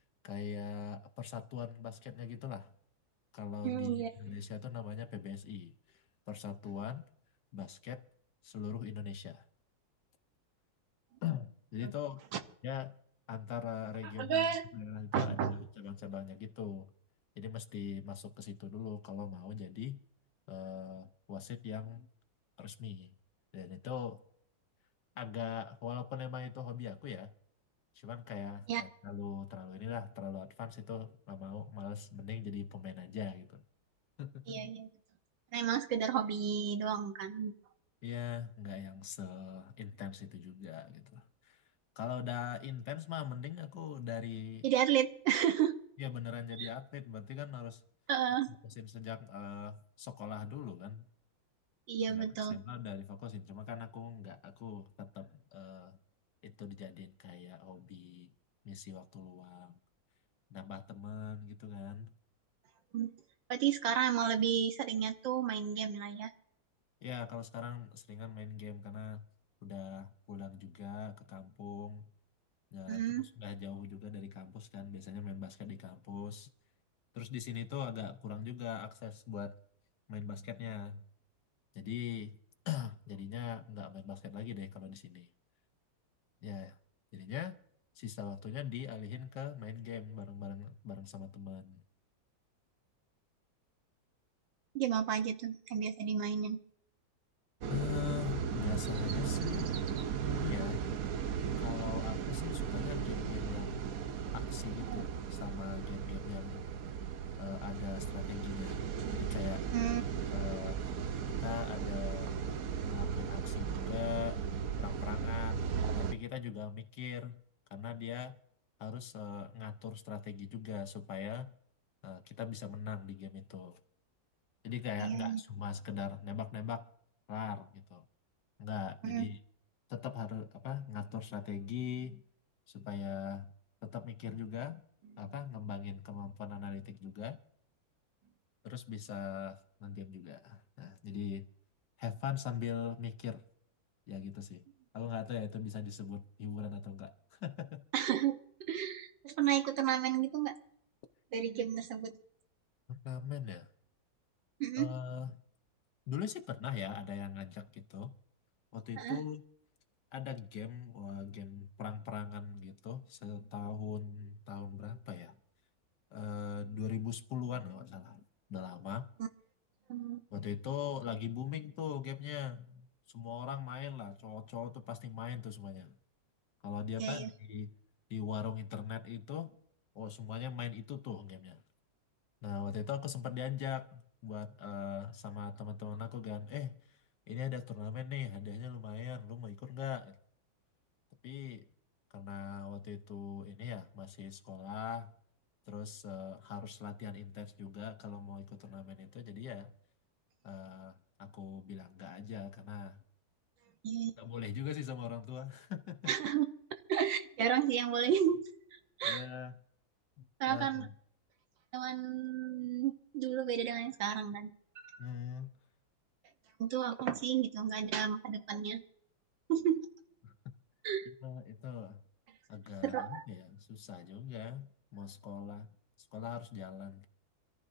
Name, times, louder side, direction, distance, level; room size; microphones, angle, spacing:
voice 1, 0.2-2.7 3.3-5.8 6.3-7.1 7.5-8.0 8.4-9.5 11.2-12.2 12.6-13.0 13.3-16.9 17.4-20.0 20.5-22.1 22.6-23.1 23.5-24.2 25.2-27.3 28.0-33.6 34.2-34.7 38.0-41.6 42.0-44.7 46.0-47.8 48.6-51.1 52.1-52.2 52.5-56.0 56.4-58.3 58.6-59.8 60.5-62.1 67.0-69.2 69.6-72.1 72.7-76.5 77.1-79.5 80.1-81.0 81.7-82.4 82.7-85.3 86.4-86.8 87.1-87.6 88.0-91.8 97.7-99.8 100.3-100.8 101.6-103.8 104.3-106.6 107.4-108.8 109.1-109.6 110.3-110.8 111.3-112.3 112.9-114.5 114.8-117.4 117.7-118.4 118.8-121.5 122.0-123.8 124.6-126.9 127.3-128.1 128.6-129.4 129.9-132.2 132.7-133.5 133.8-134.8 135.2-137.4 138.6-141.5 142.0-143.4 144.1-144.7 144.9-147.8 152.9-153.7 154.8-155.4 156.1-158.1 158.7-159.4 160.1-165.4 166.1-168.2 168.5-169.1 170.3-172.9 173.1-176.0 176.6-177.7 178.1-179.6 179.9-181.6 182.4-187.0 187.3-190.2 191.2-191.7 192.1-195.1 195.7-199.7 200.4-203.0 204.2-206.1 209.1-209.5 210.2-210.9 215.0-215.5 220.2-220.6 221.2-222.0 222.5-225.7 226.1-227.1, left 8 dB, 65° left, 1.3 m, -41 dB
voice 2, 3.6-4.1 11.8-11.9 12.3-12.4 14.2-14.6 15.1-15.6 28.7-28.8 34.5-34.9 35.5-37.5 44.6-45.7 46.6-46.7 48.1-48.5 51.9-52.6 62.9-63.1 63.5-66.3 72.9-73.3 94.7-96.6 104.9-105.0 109.7-110.0 125.0-125.4 129.0-129.3 147.9-150.5 151.3-152.2 154.6-154.9 159.0-159.2 169.2-169.3 169.9-170.2 177.0-177.3 203.8-204.2 206.1-206.5 206.9-208.4 208.7-209.2 210.4-210.9 211.7-214.5 214.9-215.1 216.6-218.8 219.5-219.9 220.8-221.1 222.8-223.2, right 9 dB, 75° right, 1.7 m, -32 dB
sound 1, 97.6-116.1, right 7 dB, 60° right, 1.0 m, -36 dB
26.0 x 14.0 x 2.6 m
omnidirectional pair, 2.1 m